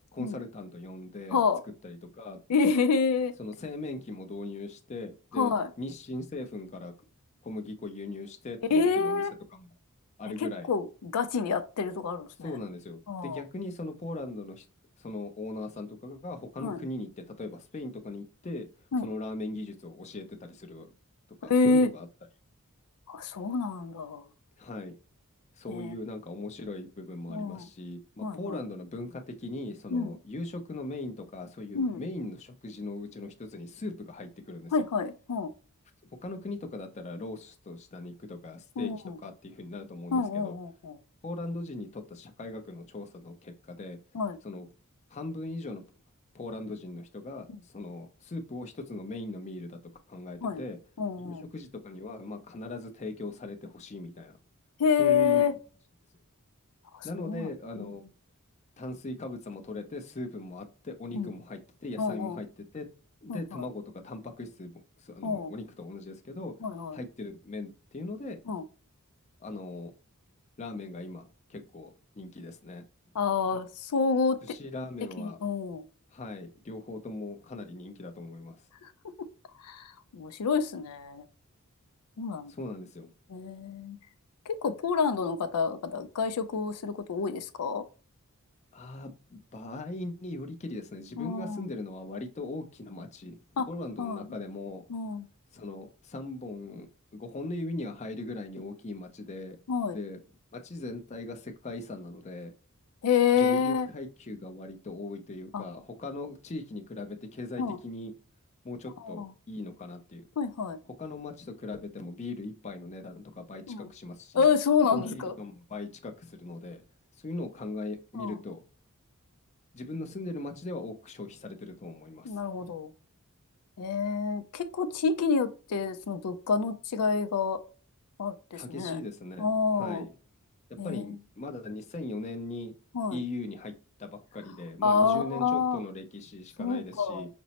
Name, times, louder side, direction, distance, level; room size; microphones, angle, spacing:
voice 1, 0.1-1.4 1.8-2.4 3.4-6.9 7.4-9.2 9.5-9.7 10.2-10.7 12.4-14.7 15.0-18.7 19.0-20.9 21.4-22.1 24.6-25.0 25.6-34.7 36.2-38.9 39.2-40.5 41.2-44.0 44.4-44.7 45.1-45.8 46.3-49.8 50.1-50.8 51.2-54.3 55.0-55.4 57.0-58.0 58.8-62.5 62.7-62.9 63.2-64.7 65.0-66.5 66.9-68.4 69.4-69.9 70.6-72.8 74.5-75.4 76.1-78.6 82.5-83.1 88.7-94.8 95.5-96.9 97.1-99.6 99.9-100.2 100.5-102.5 103.4-108.1 108.6-110.3 111.0-114.5 114.9-116.8 117.2-118.6 119.7-122.3 128.5-129.5 129.8-130.1 130.8-132.7 133.1-133.7 134.0-137.3, left 2 dB, 30° left, 0.5 m, -39 dB
voice 2, 2.5-3.3 5.3-5.7 8.7-9.3 10.4-12.5 13.1-13.4 16.6-16.8 18.9-19.1 21.5-21.9 23.1-24.2 25.7-25.9 27.3-27.7 28.2-28.6 29.9-30.2 31.7-32.0 34.7-35.5 38.8-39.2 40.1-41.0 44.1-44.4 47.5-47.6 50.4-50.6 51.0-51.5 54.8-55.5 56.9-57.9 61.1-61.3 62.0-62.4 63.3-63.7 65.2-65.5 66.6-67.0 68.5-68.6 73.1-74.6 75.2-75.8 78.8-78.9 79.2-79.3 79.6-81.2 82.2-82.5 83.3-84.0 84.5-87.8 91.2-91.7 93.6-93.7 94.0-94.3 94.9-95.3 99.7-100.0 103.0-103.9 105.5-105.6 107.6-107.8 109.0-109.3 110.4-110.8 113.7-113.9 114.3-115.3 118.1-118.4 122.2-122.9 123.8-127.6 128.2-129.0 129.4-130.1 130.8-131.2 132.9-133.2 134.8-135.8 136.6-137.3, left 5 dB, 90° left, 0.4 m, -28 dB
5.1 x 2.0 x 2.8 m
head